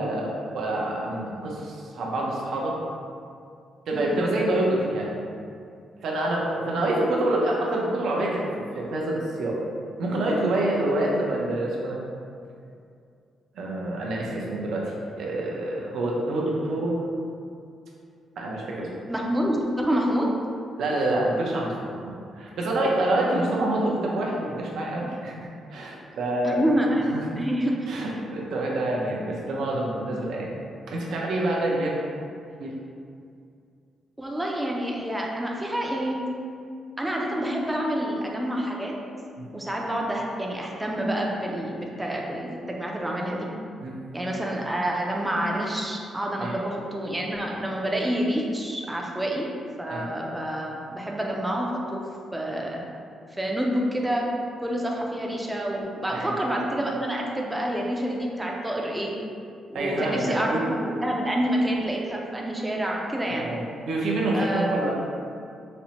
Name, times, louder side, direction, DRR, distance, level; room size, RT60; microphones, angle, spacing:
voice 1, 0.0-2.7 3.9-5.2 6.0-8.4 8.7-9.6 10.0-12.0 13.6-14.9 15.2-17.0 18.4-18.9 20.8-22.0 22.3-26.6 27.1-27.4 27.9-30.5 30.9-32.0 32.6-32.7 39.4-39.5 43.8-43.9 46.4-46.5 49.9-50.1 56.1-56.3 59.7-60.6 63.3-64.9, right 1 dB, 70° right, -3 dB, 0.6 m, -27 dB
voice 2, 19.1-20.3 26.4-27.0 27.4-27.7 34.2-36.2 37.0-38.9 39.5-43.5 44.1-49.5 49.8-52.8 53.4-54.3 54.6-59.1 59.7-63.5 64.3-64.9, equal, 10° right, -2 dB, 0.4 m, -28 dB
4.1 x 2.1 x 2.8 m, 2.4 s
cardioid pair, 135°, 0 cm